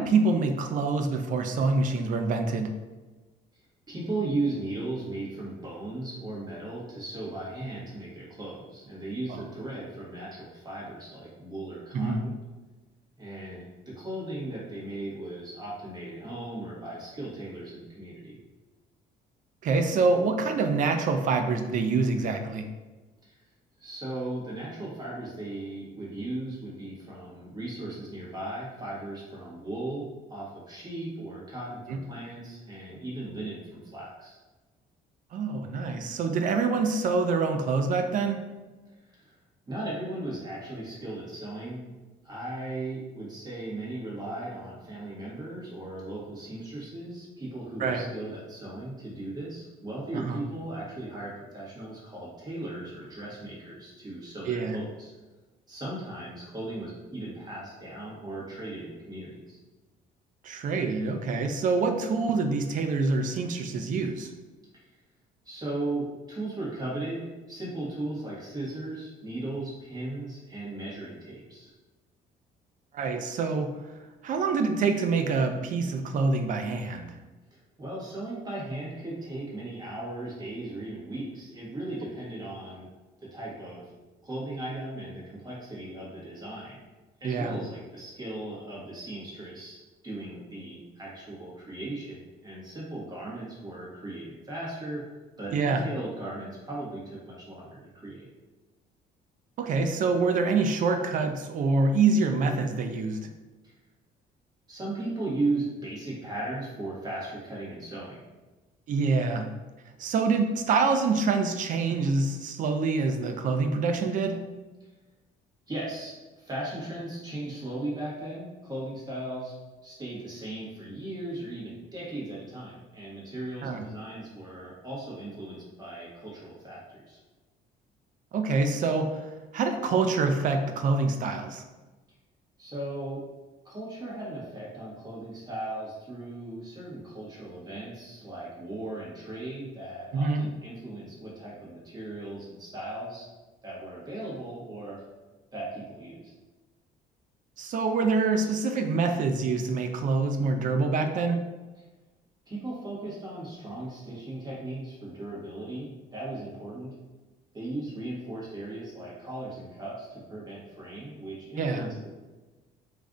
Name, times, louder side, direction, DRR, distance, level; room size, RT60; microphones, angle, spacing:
voice 1, 0.0-2.7 9.3-9.4 11.9-12.3 19.6-22.7 31.9-32.0 35.3-38.4 47.8-48.1 50.1-50.4 54.5-54.8 60.4-64.3 72.9-73.7 74.2-77.1 87.2-87.6 95.5-95.8 99.6-103.3 108.9-109.5 110.0-114.4 123.6-123.8 128.3-129.2 129.5-131.6 140.1-140.5 147.6-151.4 161.6-161.9, right 4 dB, 50° right, 6 dB, 0.4 m, -26 dB
voice 2, 3.9-12.3 13.2-18.4 23.2-23.4 23.8-34.4 39.1-39.3 39.7-41.8 42.2-55.1 55.7-59.6 64.7-64.9 65.4-71.7 77.8-82.9 83.2-83.8 84.2-86.8 87.2-89.8 90.0-95.0 95.4-98.3 103.6-103.8 104.7-108.2 115.7-119.5 119.8-127.2 132.6-133.2 133.6-143.3 143.6-145.0 145.5-146.2 152.5-156.9 157.5-162.1, right 2 dB, 25° right, -6 dB, 1.5 m, -37 dB
3.2 x 2.5 x 3.7 m, 1.2 s
cardioid pair, 110°, 17 cm